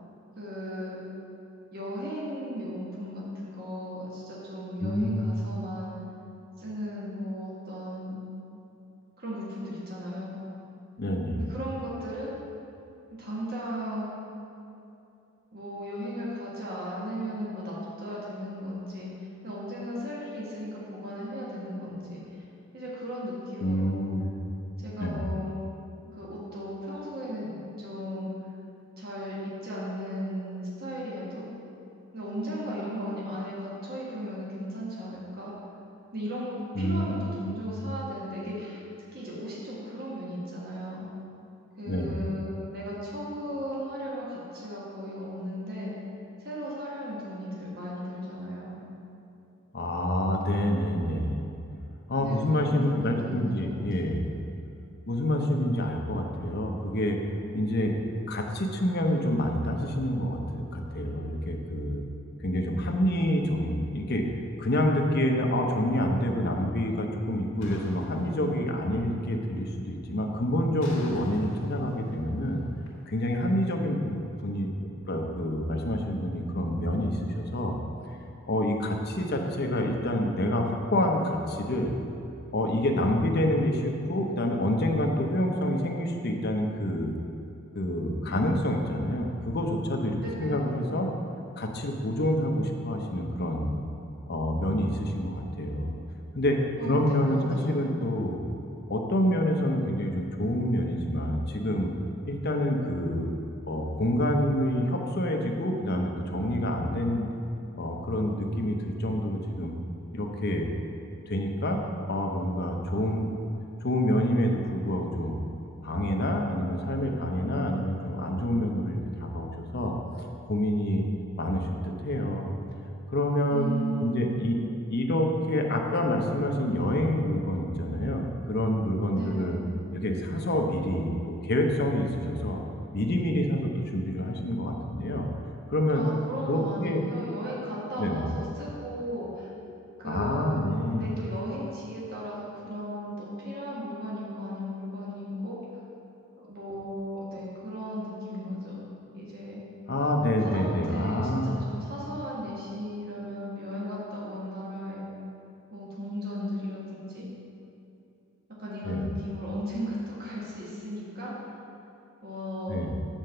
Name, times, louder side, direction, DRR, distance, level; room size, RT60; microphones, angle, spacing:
voice 1, 0.4-1.0 1.7-6.0 6.6-8.2 9.2-10.4 11.4-12.3 13.2-14.1 15.5-22.2 22.7-24.1 24.8-25.5 26.0-28.3 29.0-31.5 32.1-35.5 36.1-38.8 39.1-41.1 41.8-45.9 46.4-48.8 52.2-54.2 90.2-90.7 96.8-98.0 123.5-124.3 129.1-129.7 135.9-139.5 140.0-140.6 140.9-145.6 146.4-148.8 149.1-149.6 150.3-155.1 155.7-157.3 158.6-161.3 162.2-162.8, equal, 45° right, -6 dB, 1.4 m, -36 dB
voice 2, 4.8-5.4 11.0-11.4 23.6-24.3 25.0-25.3 36.7-37.5 41.9-42.1 49.7-51.5 52.1-54.3 55.1-57.2 57.5-57.9 58.3-62.0 62.4-64.3 64.6-72.6 73.1-74.7 75.1-77.8 78.5-81.9 82.5-87.1 87.7-91.1 91.6-93.8 94.3-95.9 96.3-98.4 98.9-101.9 102.3-103.3 103.7-107.3 107.7-109.7 110.1-110.7 111.3-111.8 112.1-113.3 113.8-115.4 115.8-120.0 120.5-121.0 121.4-122.5 123.1-123.7 124.0-124.6 124.9-129.6 129.9-132.6 132.9-135.3 135.7-136.0 136.5-137.0 138.0-138.3 140.0-141.1 149.9-151.6 158.8-159.1 162.7-163.0, left 1 dB, 50° left, 2 dB, 0.7 m, -27 dB
sound 1, 67.6-69.1 69.5-69.9 70.8-73.9, left 1 dB, 80° left, 1.3 m, -44 dB
7.6 x 4.4 x 6.6 m, 2.7 s
head